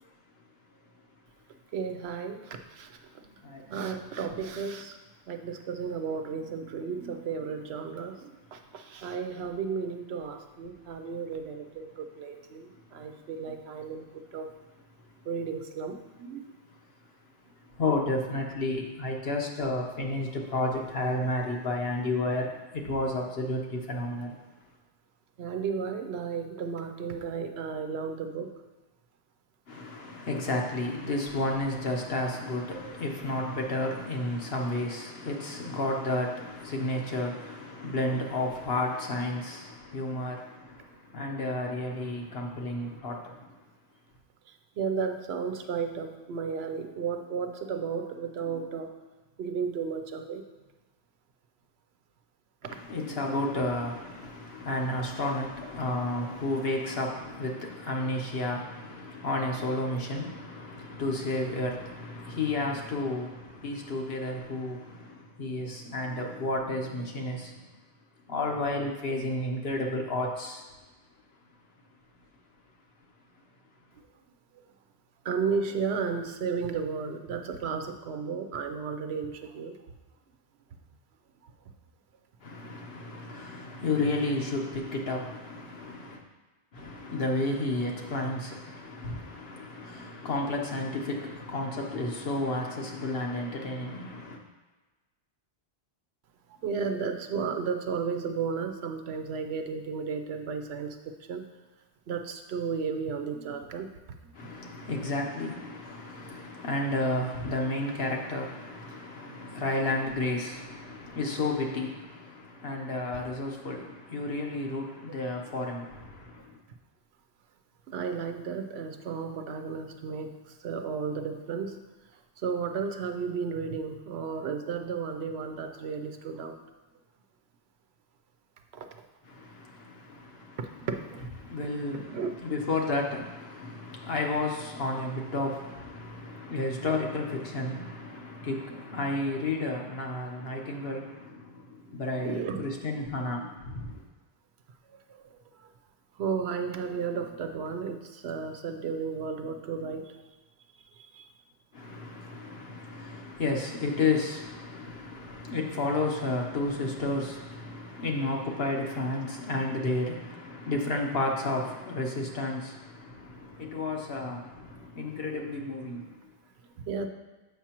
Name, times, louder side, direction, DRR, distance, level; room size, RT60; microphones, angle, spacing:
voice 1, 1.7-3.3 3.6-5.0 5.3-14.5 15.2-16.5 22.0-22.2 25.4-28.5 41.6-41.7 44.5-49.0 49.4-50.4 52.6-52.8 53.1-53.7 56.2-56.4 75.2-79.8 96.6-101.5 102.1-103.9 117.9-121.8 122.4-126.6 128.7-128.9 130.6-131.7 132.1-132.3 142.2-142.6 145.1-145.7 146.2-150.2 150.9-151.3 166.9-167.1, right 5 dB, 75° right, 7 dB, 0.9 m, -34 dB
voice 2, 17.8-24.4 29.7-43.5 52.6-67.6 68.3-70.6 82.4-86.2 86.7-94.4 104.3-116.5 129.2-130.6 131.4-144.0 151.7-166.2, left 2 dB, 65° left, 1 dB, 1.1 m, -32 dB
7.6 x 6.0 x 2.9 m, 1.2 s
omnidirectional pair, 1.1 m